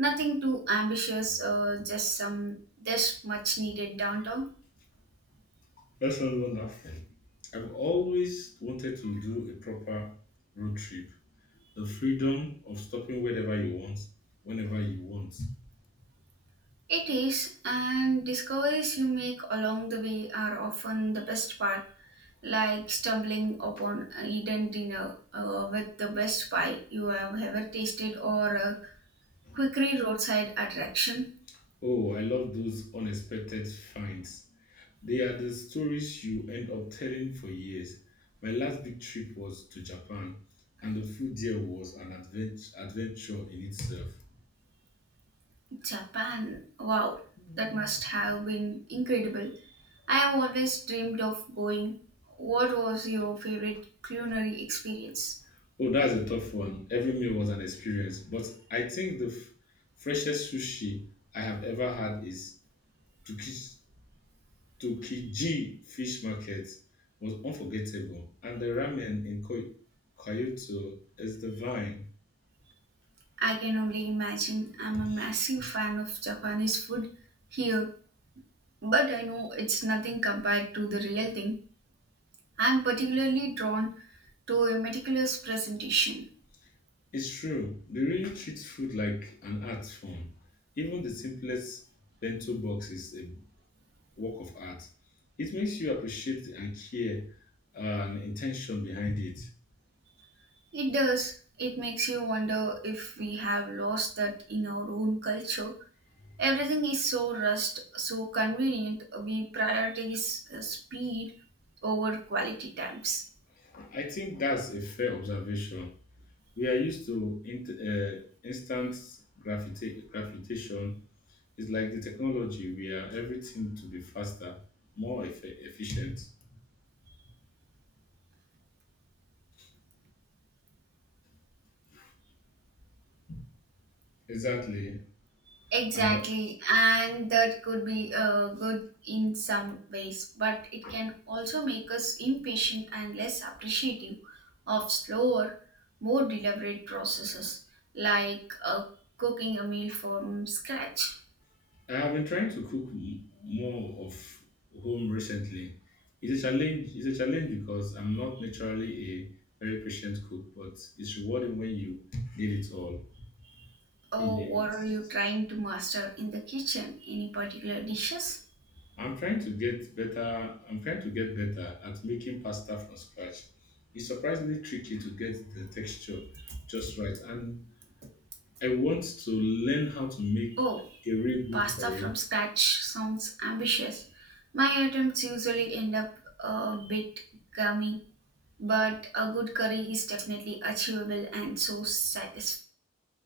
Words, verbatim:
Nothing too ambitious, uh, just some just much needed downtown. That sounds wonderful. I've always wanted to do a proper road trip. The freedom of stopping wherever you want, whenever you want. It is, and discoveries you make along the way are often the best part, like stumbling upon a hidden dinner uh, with the best pie you have ever tasted, or a quickery roadside attraction. Oh, I love those unexpected finds. They are the stories you end up telling for years. My last big trip was to Japan, and the food there was an advent- adventure in itself. Japan, wow, that must have been incredible. I have always dreamed of going. What was your favorite culinary experience? Oh, that's a tough one. Every meal was an experience, but I think the f- freshest sushi I have ever had is Tuki- Tukiji Fish Market was unforgettable, and the ramen in Ko- Kyoto is divine. I can only imagine. I'm a massive fan of Japanese food here, but I know it's nothing compared to the real thing. I'm particularly drawn to a meticulous presentation. It's true, they really treat food like an art form. Even the simplest bento box is a work of art. It makes you appreciate and care uh, and intention behind it. It does. It makes you wonder if we have lost that in our own culture. Everything is so rushed, so convenient. We prioritize uh, speed over quality times. I think that's a fair observation. We are used to int- uh, instant gravita- gravitation. It's like the technology, we are everything to be faster, more eff- efficient. Exactly. And Exactly, and that could be uh, good in some ways, but it can also make us impatient and less appreciative of slower, more deliberate processes like uh, cooking a meal from scratch. I have been trying to cook m- more of home recently. It's a challenge. It's a challenge because I'm not naturally a very patient cook, but it's rewarding when you need it all. You Oh, need what it. are you trying to master in the kitchen? Any particular dishes? I'm trying to get better. I'm trying to get better at making pasta from scratch. It's surprisingly tricky to get the texture just right, and I want to learn how to make Oh, a really good pasta from curry. scratch sounds ambitious. My attempts usually end up a bit gummy, but a good curry is definitely achievable and so satisfying.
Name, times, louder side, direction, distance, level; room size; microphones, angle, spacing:
voice 1, 0.0-4.4 16.9-21.8 22.4-28.9 29.5-31.2 45.8-47.2 47.6-49.8 50.1-51.9 52.4-53.8 54.0-55.4 73.4-77.1 77.5-77.9 78.8-81.6 82.6-84.1 84.5-86.2 100.7-105.7 106.4-111.3 111.8-113.2 135.5-144.4 144.7-145.5 146.0-147.6 147.9-148.8 149.2-151.1 164.1-168.4 180.6-181.0 181.5-186.1 186.4-187.0 187.5-188.0 188.6-192.6, right 2 dB, 55° right, 0.6 m, -30 dB
voice 2, 6.0-7.1 7.5-10.1 10.6-11.0 11.8-14.1 14.4-15.5 23.8-23.9 29.5-29.6 31.8-34.4 34.7-38.0 38.4-40.4 40.8-44.1 47.5-47.9 55.8-59.5 60.0-61.0 61.3-62.5 63.3-63.7 64.8-66.8 67.2-69.7 70.2-72.0 74.9-75.3 75.6-75.7 87.1-90.3 90.8-91.8 92.2-93.4 94.2-94.9 95.4-97.3 97.7-99.5 113.6-115.9 116.6-121.0 121.6-124.6 125.0-126.3 129.6-129.7 131.9-132.1 133.3-133.4 134.3-135.0 135.9-136.2 140.8-140.9 149.9-150.0 151.9-154.4 154.7-155.8 156.2-159.3 159.6-163.0 164.2-164.6 169.0-173.4 173.9-176.2 176.7-177.6 178.6-180.6 181.1-182.1, left 3 dB, 45° left, 0.4 m, -34 dB
2.3 x 2.2 x 2.4 m
head